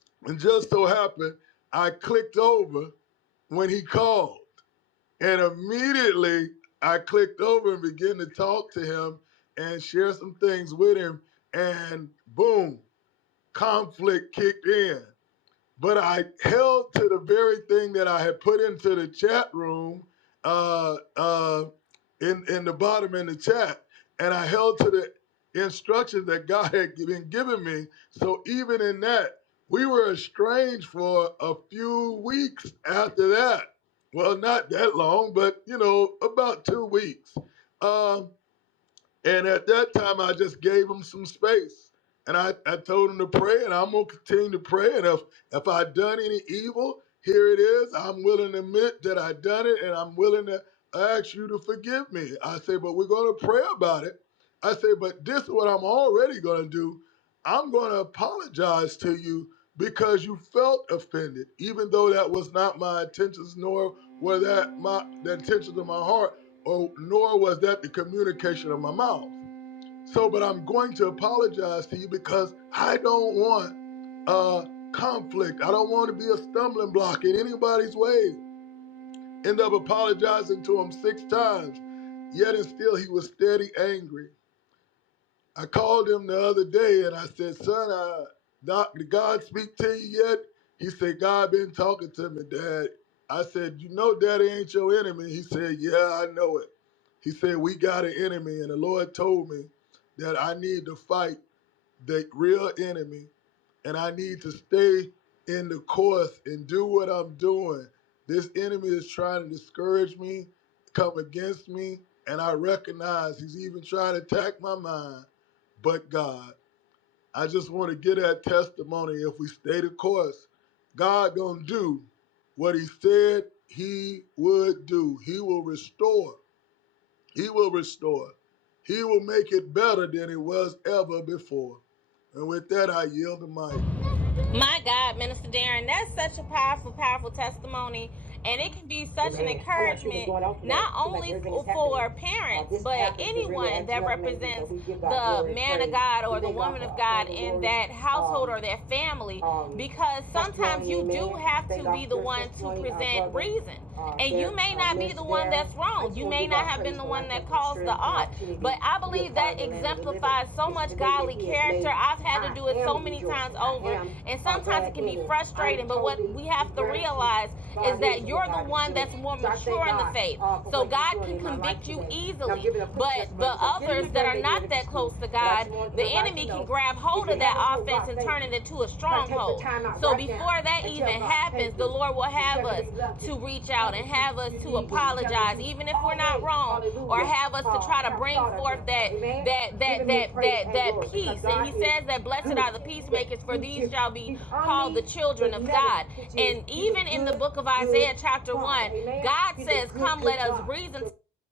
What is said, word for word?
And just so happened, I clicked over when he called. And immediately I clicked over and began to talk to him and share some things with him. And boom, conflict kicked in. But I held to the very thing that I had put into the chat room, uh, uh, in, in the bottom in the chat. And I held to the instructions that God had been giving me. So even in that, we were estranged for a few weeks after that. Well, not that long, but, you know, about two weeks. Um, and at that time, I just gave him some space. And I, I told him to pray, and I'm going to continue to pray. And if, if I've done any evil, here it is. I'm willing to admit that I've done it, and I'm willing to ask you to forgive me. I say, but we're going to pray about it. I say, but this is what I'm already going to do. I'm going to apologize to you because you felt offended, even though that was not my intentions, nor were that my the intentions of my heart, or nor was that the communication of my mouth. So, but I'm going to apologize to you because I don't want uh, conflict. I don't want to be a stumbling block in anybody's way. End up apologizing to him six times, yet and still he was steady angry. I called him the other day and I said, son, uh, Doc, did God speak to you yet? He said, God been talking to me, Dad. I said, you know Daddy ain't your enemy. He said, yeah, I know it. He said, we got an enemy, and the Lord told me that I need to fight the real enemy, and I need to stay in the course and do what I'm doing. This enemy is trying to discourage me, come against me, and I recognize he's even trying to attack my mind, but God. I just want to get that testimony. If we stay the course, God gonna do what he said he would do. He will restore. He will restore. He will make it better than it was ever before. And with that, I yield the mic. My God, Minister Darren, that's such a powerful, powerful testimony. And it can be such an encouragement, not only for parents, but anyone that represents the man of God or the woman of God in that household or their family, because sometimes you do have to be the one to present reason. And you may not be the one that's wrong. You may not have been the one that caused the ought. But I believe that exemplifies so much godly character. I've had to do it so many times over. And sometimes it can be frustrating. But what we have to realize is that you're the one that's more mature in the faith. So God can convict you easily. But the others that are not that close to God, the enemy can grab hold of that offense and turn it into a stronghold. So before that even happens, the Lord will have us to reach out and have us to apologize, even if we're not wrong, or have us to try to bring forth that that that that that that peace. And he says that blessed are the peacemakers, for these shall be called the children of God. And even in the book of Isaiah chapter one, God says, come, let us reason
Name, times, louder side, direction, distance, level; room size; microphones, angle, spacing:
voice 1, 0.2-1.3 1.7-2.9 3.5-4.4 5.2-6.5 6.8-9.2 9.6-11.2 11.5-12.8 13.5-15.1 15.8-20.0 20.4-21.7 22.2-23.7 24.2-25.1 25.5-27.9 28.2-29.3 29.7-33.7 34.1-37.1 37.8-38.3 39.2-41.7 42.3-45.2 45.5-46.9 47.2-50.6 50.9-54.1 54.6-57.0 57.4-59.4 59.8-63.9 64.2-66.3 66.7-69.3 70.1-73.7 74.3-74.6 74.9-78.3 79.4-81.8 82.3-84.3 85.6-88.3 88.6-90.4 90.8-92.9 93.3-96.7 97.2-99.7 100.2-101.4 102.0-103.3 103.8-105.1 105.5-107.9 108.3-110.5 110.9-112.0 112.3-115.2 115.8-116.5 117.3-120.3 120.9-122.0 122.6-123.4 123.7-126.4 127.4-128.3 128.9-131.8 132.3-133.8, left 12 dB, 70° left, 0.5 m, -25 dB
sound 1, 63.8-82.9, right 8 dB, 70° right, 1.4 m, -42 dB
voice 2, 133.7-140.3 140.6-149.4 149.7-170.4 170.7-172.7 172.9-175.7 175.9-196.0 196.3-201.1, left 1 dB, 5° left, 0.5 m, -28 dB
voice 3, 139.2-142.0 142.5-146.0 146.3-147.7 148.1-148.5 149.4-150.0 150.3-151.4 151.7-153.5 154.0-155.7 156.0-158.7 159.1-160.3 161.0-161.9 162.3-164.1 164.4-165.3 165.5-167.3 167.8-170.1 170.4-172.1 172.4-173.5 173.8-174.7 174.9-175.1 175.4-176.7 177.1-178.3 179.1-180.5 180.8-181.9 182.5-183.3 183.8-184.2 184.5-185.6 185.9-187.3 187.6-188.8 189.1-189.5 189.9-191.9 192.4-192.6 193.1-193.2 193.5-193.9 194.3-195.0 195.4-196.0 196.3-197.4 197.8-198.1 198.5-199.3 199.6-200.7 201.0-201.1, right 6 dB, 50° right, 0.9 m, -30 dB
7.2 x 2.7 x 5.2 m
cardioid pair, 100°, 21 cm